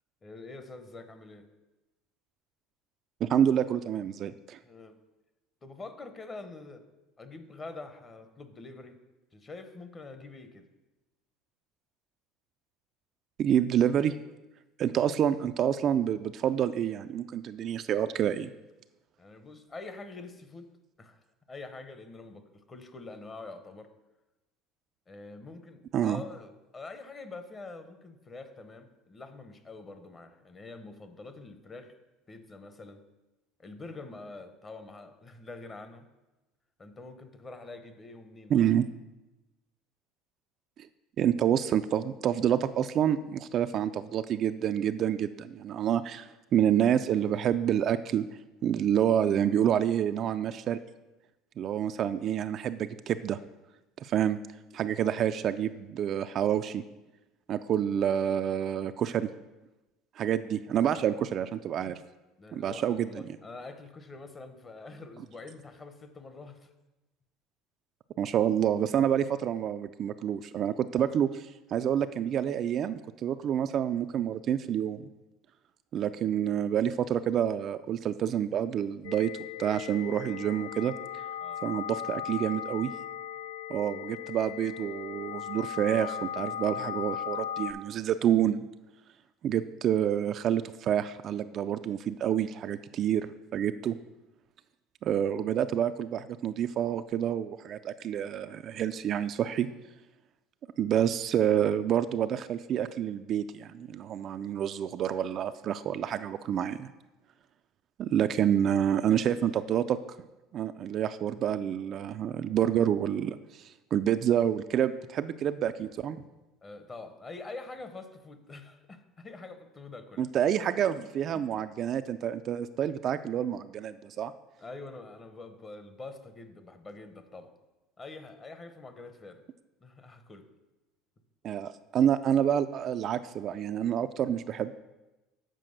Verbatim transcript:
ايه يا استاذ، ازيك عامل ايه؟ الحمد لله كله تمام، ازيك؟ تمام. كنت بفكر كده ان اجيب غدا، ح- اطلب دليفري. شايف ممكن اجيب ايه كده؟ تجيب دليفري؟ انت اصلا انت اصلا ب- بتفضل ايه يعني؟ ممكن تديني خيارات كده ايه؟ يعني بص، اي حاجه غير السي فود. اي حاجه، لان انا ما باكلش كل انواعه يعتبر. آه، ممكن اه اه آه، اي حاجه يبقى فيها ممكن فراخ. تمام، اللحمه مش قوي برضو معاها، يعني هي المفضلات الفراخ. بيتزا مثلا. البرجر ما طبعا مع لا غنى عنه. فانت ممكن تقترح عليا اجيب ايه ومنين مثلا؟ مم. انت بص، انت تفضيلاتك اصلا مختلفة عن تفضيلاتي جدا جدا جدا. يعني انا من الناس اللي بحب الاكل اللي هو زي ما بيقولوا عليه نوعا ما الشرقي، اللي هو مثلا ايه، يعني انا احب اجيب كبدة، انت فاهم؟ حاجة كده حرشة، اجيب آه، حواوشي، اكل آه، كشري. الحاجات دي انا بعشق الكشري عشان تبقى عارف، ده اللي هو بعشقه جدا يعني. انا اكل كشري مثلا في اخر اسبوعين بتاع خمس ست مرات. ما شاء الله. بس انا بقالي فتره ما باك- ما باكلوش. انا كنت باكله، عايز اقول لك كان بيجي عليه ايام كنت باكله مثلا ممكن مرتين في اليوم. لكن بقالي فتره كده قلت التزم بقى بالدايت وبتاع عشان بروح الجيم وكده. اه. فنضفت اكلي جامد قوي. اه، وجبت بقى بيض وصدور فراخ وانت عارف بقى الحاجه والحوارات دي يعني، وزيت زيتون. جبت آه، خل تفاح، قال لك ده برضه مفيد قوي لحاجات كتير فجبته. آه، وبدأت بقى أكل بقى حاجات نظيفة كده وحاجات أكل هيلثي يعني صحي. بس آه، برضو بدخل فيه أكل البيت، يعني اللي هم عاملين رز وخضار ولا فراخ ولا حاجة باكل معاه يعني. لكن آه، أنا شايف إن تفضيلاتك آه، اللي هي حوار بقى ال- البرجر وال- والبيتزا والكريب. بتحب الكريب أكيد صح؟ آه، طبعا اي اي حاجه فاست فود. اي حاجه فاست فود اكلها. أنت أي حاجة فيها معجنات، أنت أنت الستايل بتاعك اللي هو المعجنات ده صح؟ ايوه، انا انا ب- ب- الباستا جدا بحبها جدا طبعا. اي ح- اي حاجه في المعجنات فعلا. هاكل. آه، أنا أنا بقى العكس بقى، يعني أنا أكتر مش بحب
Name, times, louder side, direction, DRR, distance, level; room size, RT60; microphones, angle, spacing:
voice 1, 0.2-1.5 4.2-4.4 4.6-5.0 5.6-6.8 7.2-9.0 9.3-10.7 14.8-14.9 19.2-20.7 21.0-21.2 21.5-23.9 25.1-32.0 32.3-33.0 33.6-36.1 36.8-38.6 62.4-66.7 69.0-69.1 76.0-76.2 81.4-81.6 116.6-120.3 120.8-121.5 124.6-127.5 128.0-129.4 129.8-130.5, left 3 dB, 25° left, 9 dB, 0.9 m, -45 dB
voice 2, 3.2-4.6 13.4-14.1 14.8-18.5 25.9-26.2 38.5-38.9 41.2-48.3 48.6-50.8 51.6-53.4 54.0-54.4 54.7-56.8 57.5-59.3 60.2-62.0 62.5-63.1 68.2-75.0 75.9-79.3 79.6-80.9 81.6-82.9 83.7-88.6 89.4-94.0 95.0-99.7 100.8-106.9 108.0-110.0 110.5-113.6 113.9-116.2 120.2-124.3 131.4-134.7, right 9 dB, 45° right, 10 dB, 0.3 m, -28 dB
sound 1, 79.0-87.7, left 10 dB, 85° left, 0.7 m, -37 dB
7.6 x 4.7 x 6.4 m, 1.1 s
supercardioid pair, 110°, 0 cm